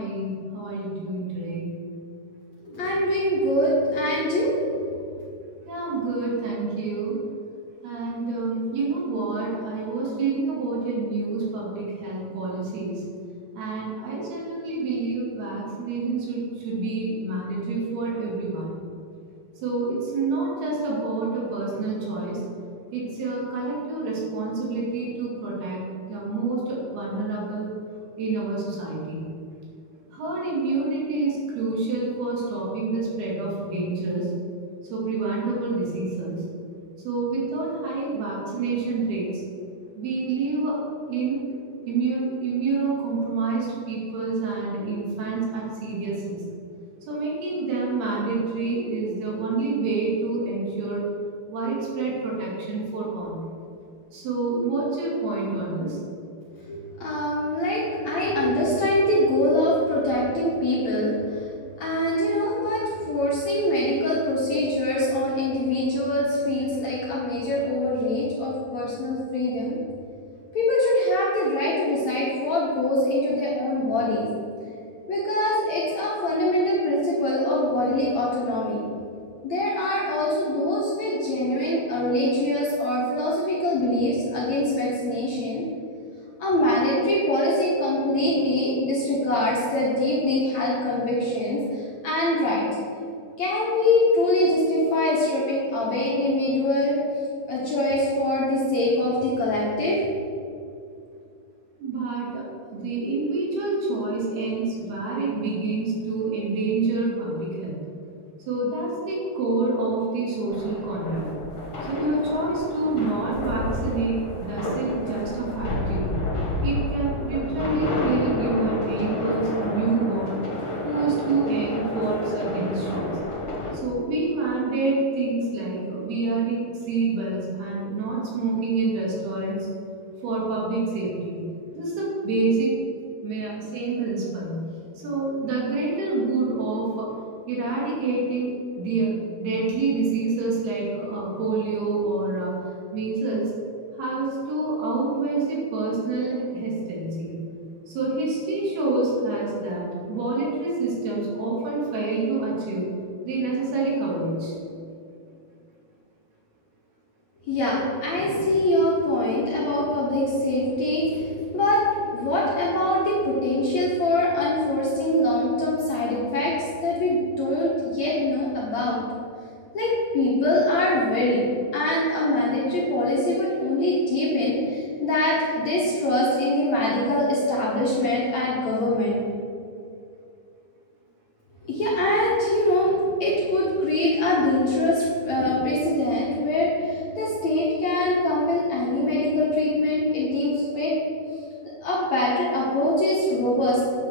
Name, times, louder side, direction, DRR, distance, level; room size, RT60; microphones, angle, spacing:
voice 1, 0.0-1.7 5.6-7.2 7.8-13.0 13.5-18.8 19.6-22.4 22.9-27.7 28.2-29.3 30.1-34.3 34.9-36.4 37.0-39.4 40.0-40.8 41.1-41.6 41.8-46.4 47.1-51.0 51.5-53.4 54.1-56.0 101.8-107.8 108.5-111.3 111.9-116.1 116.6-120.4 120.8-123.1 123.7-129.7 130.2-131.4 131.7-132.7 133.2-134.5 135.0-137.1 137.5-142.5 142.9-143.4 144.0-147.3 147.9-152.9 153.2-154.5, right 3 dB, 75° right, -5 dB, 4.1 m, -27 dB
voice 2, 2.7-4.5 56.7-61.4 61.8-69.8 70.5-74.3 75.1-78.9 79.4-85.6 86.4-92.7 93.4-97.0 97.5-100.0 157.5-169.0 169.7-171.4 171.7-179.2 181.6-190.9 191.8-193.8, left 1 dB, 60° left, -6 dB, 2.0 m, -23 dB
sound 1, 110.5-123.7, left 1 dB, 45° left, 1.9 m, -30 dB
9.4 x 4.5 x 6.4 m, 2.5 s
omnidirectional pair, 4.6 m